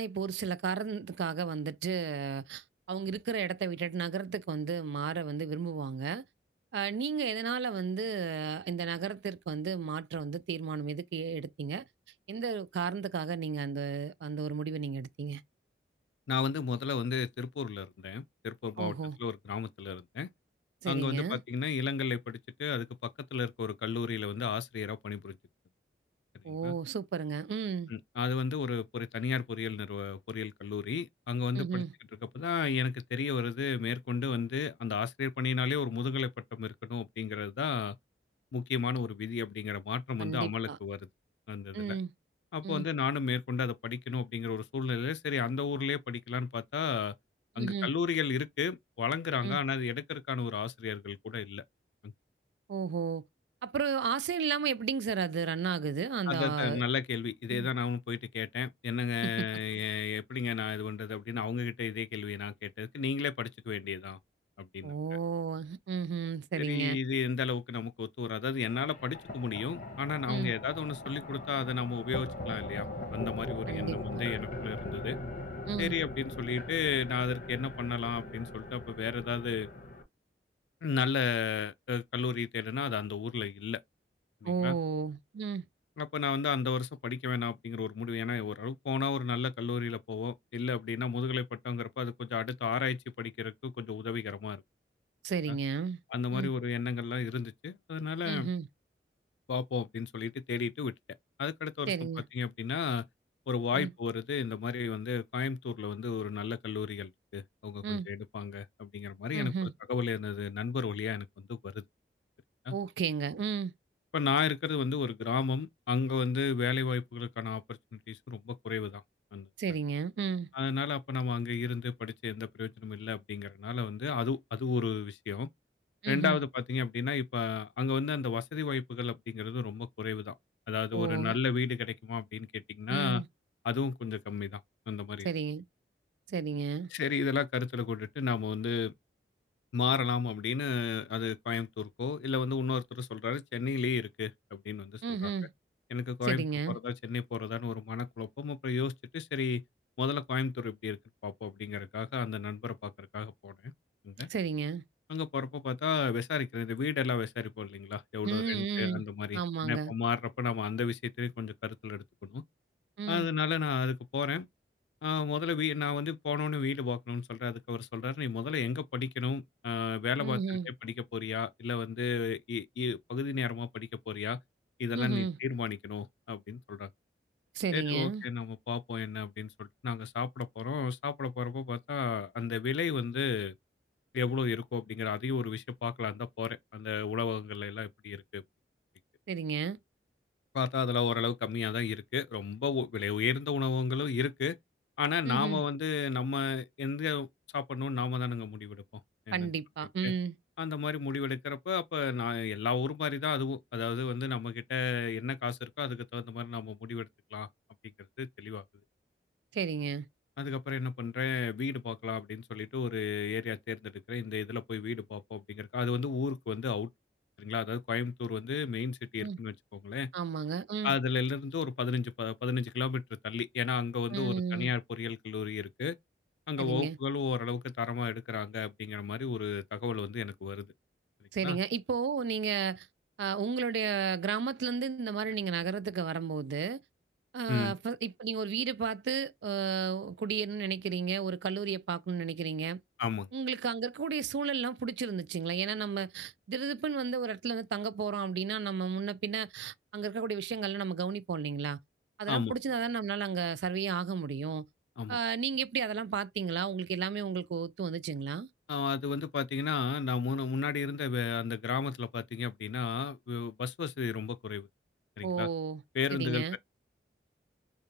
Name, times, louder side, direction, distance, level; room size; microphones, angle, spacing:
voice 1, 0.0-6.2 6.7-11.8 12.3-15.4 18.8-19.2 20.8-21.4 26.4-27.9 31.5-31.9 40.2-40.8 41.7-42.1 42.6-42.8 47.6-47.9 49.4-49.6 52.7-53.2 53.6-56.8 57.5-57.7 59.2-59.5 64.8-67.0 70.3-70.5 73.7-74.2 75.7-76.0 84.4-85.6 95.2-96.0 96.3-96.5 98.2-98.7 101.9-102.2 103.7-103.9 107.8-108.1 109.3-109.7 112.7-113.7 119.6-120.5 126.0-126.4 130.9-131.4 132.9-133.3 135.2-135.6 136.3-136.9 145.0-145.5 146.2-146.8 154.2-154.8 158.2-159.0 159.3-159.9 163.0-163.3 170.2-170.7 174.9-175.4 177.6-178.2 189.3-189.8 195.3-195.6 199.3-200.4 209.5-210.1 219.2-219.4 220.1-220.9 224.1-224.7 226.6-227.0 231.3-232.9 233.2-236.8 237.3-242.8 243.3-251.8 252.2-254.6 255.1-258.5 265.2-265.8 266.1-266.6, right 6 dB, 80° right, 0.3 m, -33 dB
voice 2, 16.3-20.3 20.9-25.4 26.5-26.7 27.9-31.8 32.3-38.0 38.5-41.1 41.5-42.0 42.5-47.2 47.6-51.6 52.0-52.1 56.3-64.2 64.6-64.9 66.6-75.2 75.8-79.7 80.8-83.8 84.4-84.8 86.0-94.6 95.5-95.6 96.1-98.5 99.5-100.9 101.4-101.9 102.3-103.1 103.5-111.8 112.7-112.8 114.1-119.0 119.3-119.5 120.5-125.5 126.1-130.3 130.7-133.2 133.6-134.6 134.9-135.3 136.9-138.9 139.7-145.3 145.9-149.6 150.0-153.7 154.0-154.3 155.1-162.4 163.1-164.5 165.0-174.4 174.8-176.9 177.7-183.5 184.1-188.4 190.5-194.6 195.0-197.3 197.5-198.8 199.3-199.5 200.0-200.1 200.6-207.5 207.8-207.9 208.2-208.6 210.4-216.9 217.4-220.1 220.8-226.0 226.5-230.7 231.4-231.6 237.5-237.7 243.0-243.3 252.3-252.5 255.0-255.2 258.7-264.7 265.2-265.5 265.9-266.6, left 6 dB, 85° left, 0.4 m, -33 dB
sound 1, 68.6-80.0, left 1 dB, 45° left, 0.7 m, -40 dB
5.1 x 2.4 x 2.8 m
head